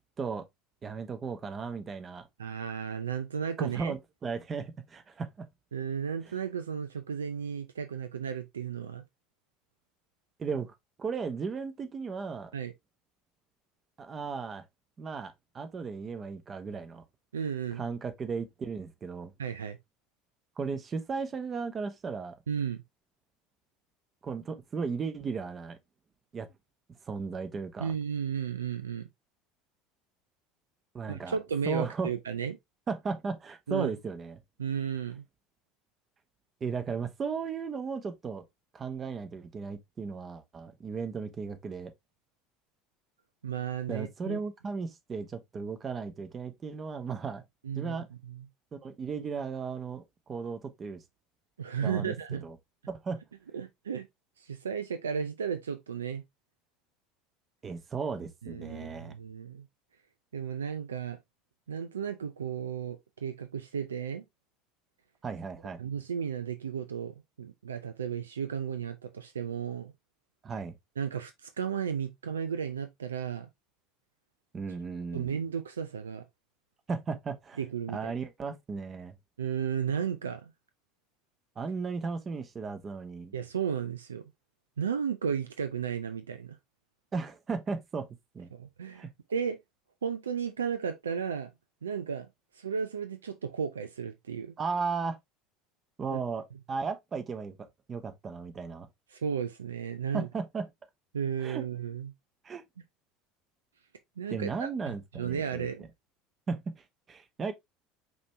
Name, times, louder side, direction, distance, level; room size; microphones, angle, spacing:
voice 1, 0.8-2.3 3.6-5.5 10.4-12.5 14.0-14.6 15.0-17.0 17.8-19.3 20.6-22.4 24.2-25.8 26.3-26.5 27.1-27.9 30.9-31.4 31.7-32.1 32.9-34.4 36.6-38.4 38.7-41.9 43.9-47.4 47.8-48.1 48.7-50.0 50.3-51.0 51.8-52.5 52.9-53.2 57.6-59.1 65.2-65.8 70.4-70.7 74.5-75.3 76.9-77.6 77.9-79.1 81.6-83.3 87.1-88.1 88.3-88.5 88.9-89.1 94.6-95.2 96.0-98.9 100.1-100.7 101.4-101.6 102.4-102.6 104.3-105.7 106.5-107.5, right 5 dB, 30° right, 1.0 m, -35 dB
voice 2, 2.4-3.9 5.7-9.0 12.5-12.7 17.3-17.9 19.4-19.8 22.5-22.8 27.8-29.1 31.1-32.6 33.7-33.9 34.6-35.2 43.4-44.4 47.6-48.5 51.6-52.4 53.5-54.1 54.4-56.2 58.4-59.7 60.3-61.2 61.7-64.2 65.8-69.9 71.0-73.5 75.1-76.2 77.6-78.1 79.4-80.5 83.3-84.2 84.8-86.6 88.5-89.6 90.0-91.5 91.8-92.3 92.6-94.5 96.1-96.2 99.1-100.3 101.1-102.1 104.2-105.9, right 7 dB, 80° right, 0.5 m, -34 dB
5.1 x 3.0 x 3.2 m
figure-of-eight pair, 70°, 0 cm